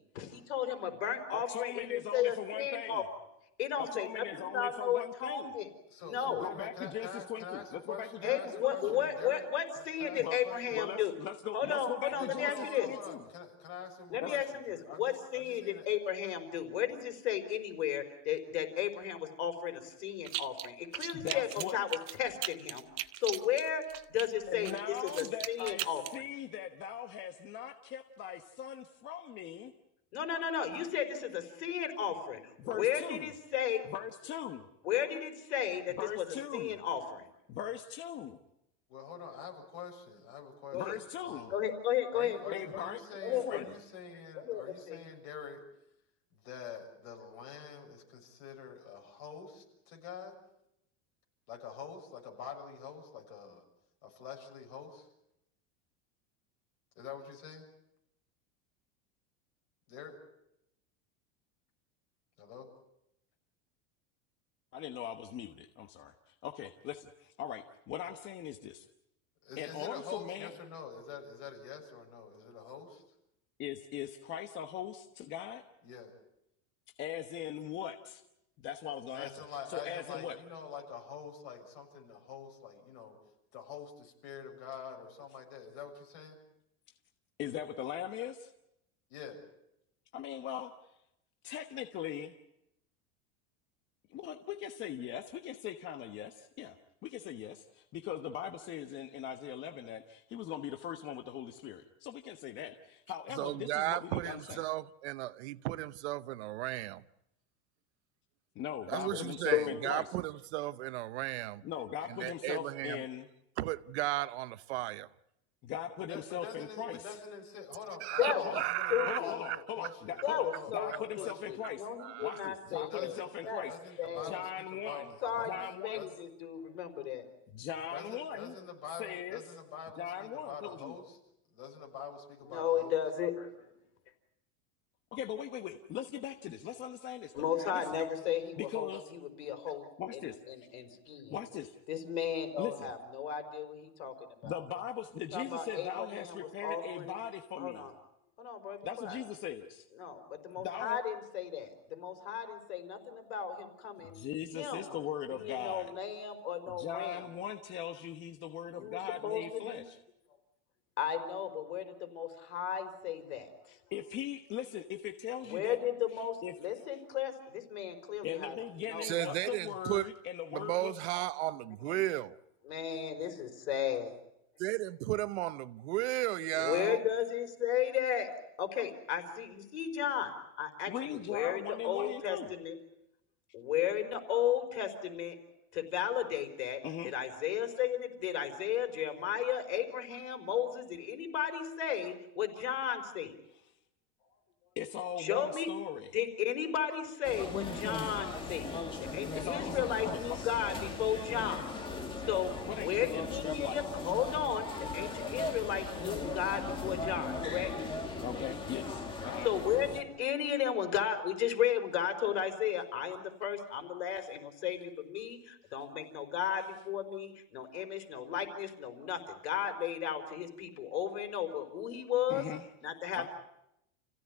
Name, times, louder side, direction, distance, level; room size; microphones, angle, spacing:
voice 1, 0.0-3.0 3.6-5.7 6.1-6.4 8.2-11.1 11.5-12.9 14.1-21.9 22.1-22.9 23.2-23.8 24.1-24.8 25.0-26.0 30.1-33.8 34.8-36.2 36.5-37.3 40.7-40.9 41.5-42.6 43.2-43.6 44.4-45.0 109.5-109.9 118.2-118.5 118.9-119.3 120.2-120.9 121.2-123.1 123.4-123.6 124.0-124.4 125.2-127.3 132.4-133.7 137.3-139.9 140.1-141.4 141.9-144.6 145.3-147.1 147.6-147.9 148.4-149.2 150.0-154.2 154.5-155.0 155.3-157.3 158.7-159.8 161.0-163.8 165.5-169.3 171.9-172.0 172.7-174.1 176.5-178.3 178.6-182.7 183.5-185.4 185.7-193.3 195.2-195.7 196.1-198.7 199.0-201.6 202.2-207.7 209.4-222.4 222.8-223.3, left 10 dB, 85° left, 4.9 m, -34 dB
voice 2, 1.3-3.0 3.8-5.5 6.4-8.9 10.2-10.4 10.7-13.2 14.2-14.3 21.1-21.8 24.5-29.7 32.6-33.3 33.9-34.6 36.0-36.8 37.5-38.4 40.7-41.5 42.5-43.0 43.4-43.7 64.7-68.9 69.6-70.5 73.6-75.6 77.0-78.2 78.6-80.4 87.4-88.5 90.1-90.7 91.4-92.3 94.1-96.8 97.0-104.6 108.5-110.1 111.6-113.3 115.6-117.2 118.4-118.6 119.1-120.5 120.7-121.9 122.2-124.0 124.2-125.1 125.5-126.0 127.5-128.5 129.0-129.4 130.0-131.0 135.1-137.3 137.7-137.8 138.6-139.0 140.0-140.7 141.3-141.7 142.6-142.9 144.4-147.9 148.8-149.8 150.6-151.0 154.0-155.9 156.7-160.0 163.7-165.8 166.1-166.5 168.2-170.9 180.9-182.5 186.8-187.1 194.8-196.1 199.3-199.9 200.3-200.4 202.7-203.8 208.2-209.5 216.5-216.7 222.3-222.7 223.2-223.3, left 11 dB, 35° left, 1.2 m, -40 dB
voice 3, 5.9-9.5 9.7-10.8 12.1-14.4 14.7-15.9 38.9-41.6 42.1-45.6 46.3-50.3 51.5-53.6 54.0-55.1 57.0-57.7 59.9-60.2 62.4-62.7 69.4-73.0 75.8-76.1 79.1-83.1 83.5-86.4 89.1-89.4 116.0-121.6 122.7-125.6 125.9-126.2 127.9-131.2 131.5-133.0, left 7 dB, 55° left, 6.9 m, -46 dB
sound 1, 20.2-20.7 20.9-24.3 24.6-26.1, right 15 dB, 40° right, 1.0 m, -38 dB
voice 4, 103.4-107.0 108.9-111.6 112.1-113.0 113.6-115.1 118.0-119.6 122.0-122.4 169.0-170.1 170.5-172.4 174.6-177.0, right 17 dB, 85° right, 0.9 m, -35 dB
sound 2, 197.2-210.0, left 3 dB, 15° left, 2.3 m, -38 dB
29.5 x 16.5 x 9.7 m
supercardioid pair, 160°, 32 cm